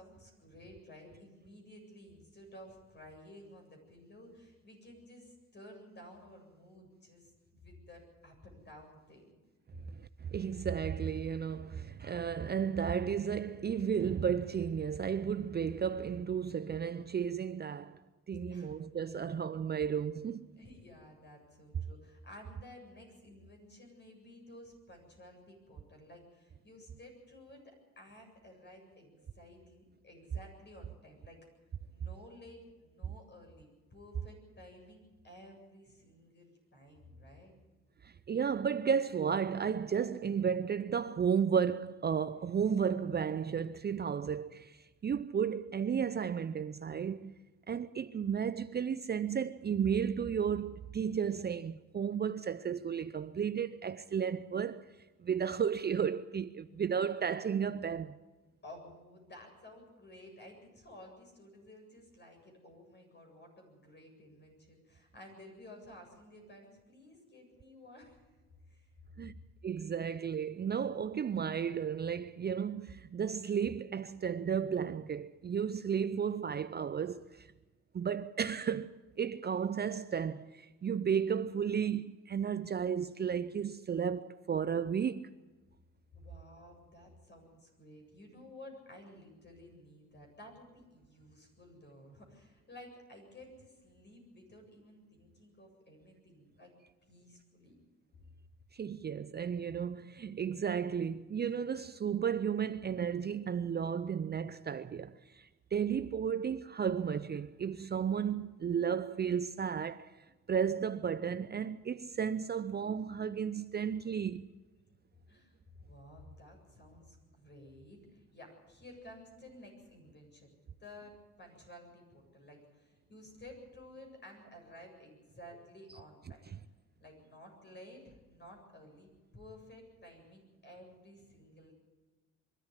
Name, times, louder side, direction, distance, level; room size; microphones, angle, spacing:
voice 1, 0.0-9.3 18.5-18.7 20.6-31.4 31.9-37.5 58.6-68.3 68.7-68.9 86.1-96.7 97.1-97.7 115.3-120.5 120.8-126.6 127.0-131.7, left 1 dB, 35° left, 7.9 m, -54 dB
voice 2, 9.9-18.0 18.3-20.5 38.0-47.4 47.7-54.9 55.2-58.2 69.2-69.3 69.6-77.5 77.9-85.3 98.7-114.5, right 7 dB, 35° right, 0.6 m, -33 dB
23.0 x 13.0 x 9.8 m
cardioid pair, 90°, 30 cm